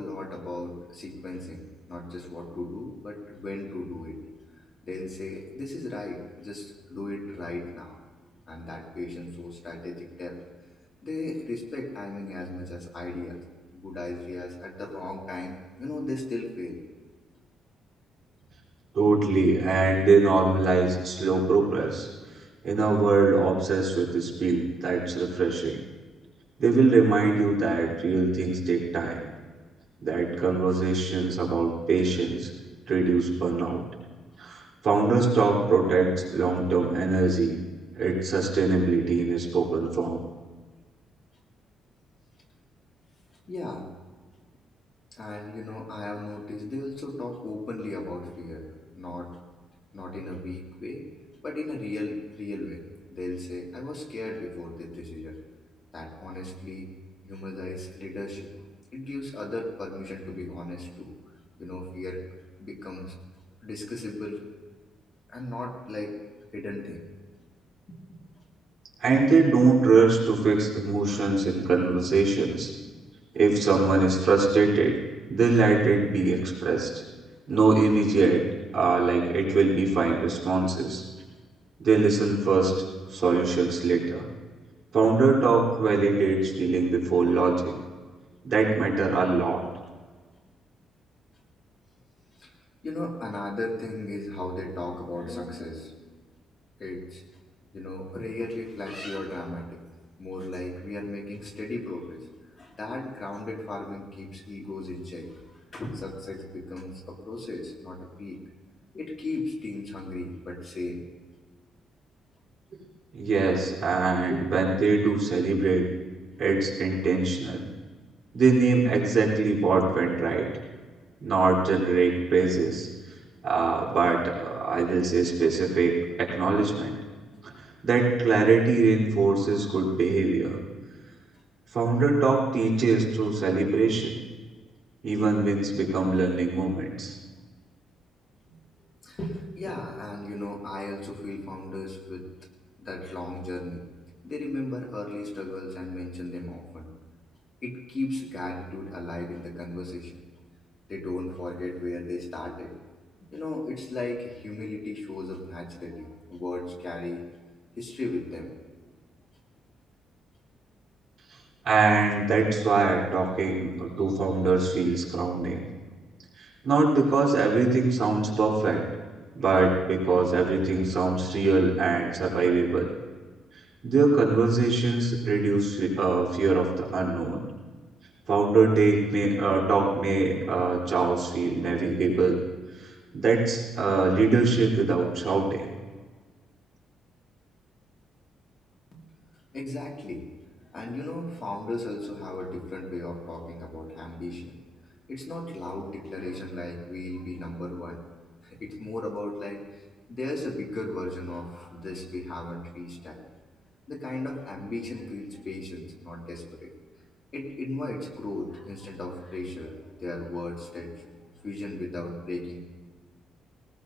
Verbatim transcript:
lot about sequencing, not just what to do, but when to do it. They'll say, this is right, just do it right now. And that patience shows strategic depth. They respect timing as much as ideas. Good ideas at the wrong time, you know, they still fail. Totally, and they normalize slow progress. In a world obsessed with the speed, that's refreshing. They will remind you that real things take time, that conversations about patience reduce burnout. Founders Talk protects long term energy, its sustainability in a spoken form. Yeah, and you know, I have noticed they also talk openly about fear, not not in a weak way, but in a real real way. They'll say, I was scared before this decision. That honestly humanizes leadership. It gives other permission to be honest too. You know, fear becomes discussable and not like hidden thing. And they don't rush to fix emotions in conversations. If someone is frustrated, they let it be expressed. No immediate, uh, like it will be fine responses. They listen first, solutions later. Founder talk validates feeling before logic. That matter a lot. You know, another thing is how they talk about success. It's, you know, rarely flashy or dramatic. More like we are making steady progress. That grounded farming keeps egos in check. Success becomes a process, not a peak. It keeps teams hungry but sane. Yes, and when they do celebrate, it's intentional. They name exactly what went right, not generic praises, uh, but uh, I will say specific acknowledgement. That clarity reinforces good behavior. Founder talk teaches through celebration. Even wins become learning moments. Yeah, and you know, I also feel founders with that long journey. They remember early struggles and mention them often. It keeps gratitude alive in the conversation. They don't forget where they started. You know, it's like humility shows up naturally. Words carry history with them. And that's why talking to founders feels grounding. Not because everything sounds perfect, but because everything sounds real and survivable. Their conversations reduce uh, fear of the unknown. Founder take may, uh, talk may uh, chaos feel navigable. That's uh, leadership without shouting. Exactly. And you know, founders also have a different way of talking about ambition. It's not loud declaration like we'll be number one. It's more about like there's a bigger version of this we haven't reached at. The kind of ambition builds patience, not desperate. It invites growth instead of pressure. Their words set vision without breaking.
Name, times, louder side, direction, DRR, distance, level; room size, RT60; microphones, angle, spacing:
voice 1, 0.0-4.2 4.8-8.0 8.5-10.4 11.0-13.4 13.7-16.8 43.5-43.9 45.1-48.7 48.9-49.4 49.9-51.0 51.4-52.8 53.1-55.4 55.9-56.9 57.2-58.7 58.9-61.1 61.6-62.2 62.6-63.2 63.6-64.4 65.3-66.2 66.5-67.0 67.9-68.2 69.1-69.3 92.4-92.5 92.8-95.9 96.8-97.2 97.7-99.8 100.2-102.2 102.6-108.4 108.9-111.1 114.3-114.4 135.9-136.1 138.5-138.6 139.0-142.3 142.8-143.9 144.2-146.9 147.6-150.2 150.9-152.7 153.2-157.2 157.8-158.5 188.9-189.1 189.5-190.2 190.7-194.6 195.1-198.0 198.4-203.2 203.9-206.7 207.3-211.1 211.4-212.6, left 2 dB, 30° left, -1 dB, 2.3 m, -36 dB
voice 2, 18.9-22.1 22.6-25.8 26.6-29.2 30.0-32.5 32.9-33.8 34.4-37.6 38.0-40.2 69.0-72.7 73.3-75.0 75.3-76.9 77.5-78.4 78.7-81.0 81.8-82.7 83.1-84.2 84.9-87.7 88.4-89.6 113.1-115.8 116.4-117.7 118.3-120.5 121.2-122.9 123.4-127.0 127.4-127.5 127.8-130.6 131.7-134.2 135.0-137.1 161.6-165.6 166.4-168.8 169.3-172.9 173.8-177.4 178.3-182.4 182.8-185.7, right 3 dB, 50° right, -4 dB, 3.9 m, -23 dB
21.0 x 19.5 x 2.7 m, 1.4 s
cardioid pair, 150°, 0 cm